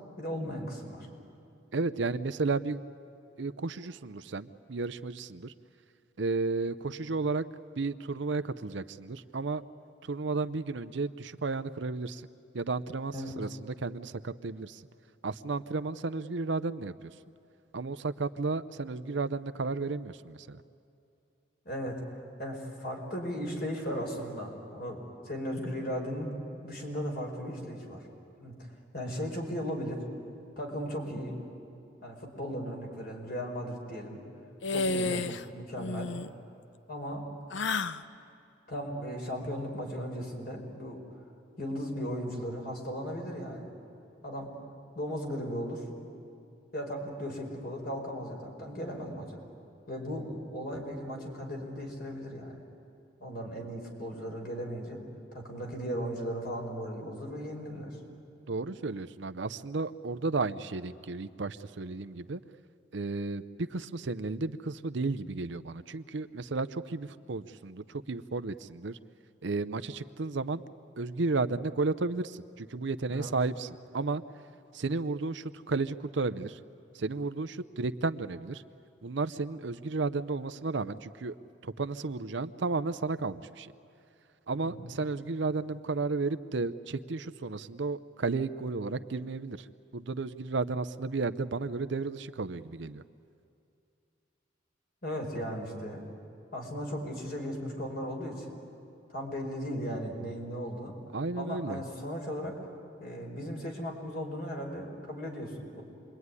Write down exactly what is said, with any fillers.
bir de olmayan kısım var. Evet, yani mesela bir e, koşucusundur sen, bir yarışmacısındır. E, koşucu olarak bir turnuvaya katılacaksındır ama turnuvadan bir gün önce düşüp ayağını kırabilirsin. Ya da antrenman Evet. sırasında kendini sakatlayabilirsin. Aslında antrenmanı sen özgür iradenle yapıyorsun. Ama o sakatlığa sen özgür iradenle karar veremiyorsun mesela. Evet. Yani farklı bir işleyiş var aslında. O senin özgür iradenin dışında da farklı bir işleyiş var. Hı. Yani şey çok iyi olabilir. Takım çok iyi. Yani futboldan örnek verelim. Real Madrid diyelim. Çok iyi bir Ee, takım. Mükemmel. hmm, Ama ah, tam e, şampiyonluk maçı öncesinde bu yıldız bir oyuncuları hastalanabilir yani. Adam domuz gribi olur. Yataklık döşeklik olur. Kalkamaz yataktan. Gelemez maça. Ve bu olay belki maçın kaderini değiştirebilir yani. Onların en iyi futbolcuları gelemeyince takımdaki diğer oyuncuların falan da morali bozulur ve yenilirler. Doğru söylüyorsun abi. Aslında orada da aynı şeye denk geliyor. İlk başta söylediğim gibi. Ee, bir kısmı senin elinde, bir kısmı değil gibi geliyor bana. Çünkü mesela çok iyi bir futbolcusundur, çok iyi bir forvetsindir. Ee, maça çıktığın zaman özgür iradenle gol atabilirsin. Çünkü bu yeteneğe Evet. sahipsin. Ama senin vurduğun şut kaleci kurtarabilir. Senin vurduğun şut direkten dönebilir. Bunlar senin özgür iradende olmasına rağmen, çünkü topa nasıl vuracağın tamamen sana kalmış bir şey. Ama sen özgür iradenle bu kararı verip de çektiğin şut sonrasında o kaleye gol olarak girmeyebilir. Burada da özgür iraden aslında bir yerde bana göre devre dışı kalıyor gibi geliyor. Evet yani işte aslında çok iç içe geçmiş konular olduğu için tam belli değil yani neyin ne olduğu. Aynen Ama öyle. hani sonuç olarak e, bizim seçim hakkımız olduğunu herhalde kabul ediyorsun.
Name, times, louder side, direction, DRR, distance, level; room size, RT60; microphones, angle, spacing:
voice 1, 0.2-1.1 13.1-13.3 21.6-22.0 22.4-26.3 26.6-28.0 28.4-28.7 28.9-30.0 30.6-31.3 32.0-34.2 34.7-36.1 36.9-37.3 38.7-41.0 41.6-43.7 44.2-44.5 44.9-45.8 46.7-49.4 49.9-52.6 53.2-55.0 55.3-58.0 73.1-73.3 84.6-84.9 95.0-96.0 96.5-98.5 99.1-100.9 101.4-102.6 103.0-105.8, equal, 50° left, 1 dB, 4.8 m, -36 dB
voice 2, 1.7-2.8 3.4-5.5 6.2-7.4 7.8-9.6 10.0-12.2 12.5-14.8 15.2-17.1 17.7-20.6 58.5-62.4 62.9-63.4 63.7-69.0 69.4-70.6 71.0-74.2 74.7-76.6 76.9-78.6 79.0-81.3 81.6-83.7 84.5-89.7 89.9-93.0 101.1-101.8, right 3 dB, 65° right, 11 dB, 0.6 m, -33 dB
sound 1, 34.6-35.4 35.7-36.3 37.5-38.0, left 3 dB, 70° left, 0.7 m, -31 dB
27.5 x 22.0 x 9.7 m, 2.5 s
head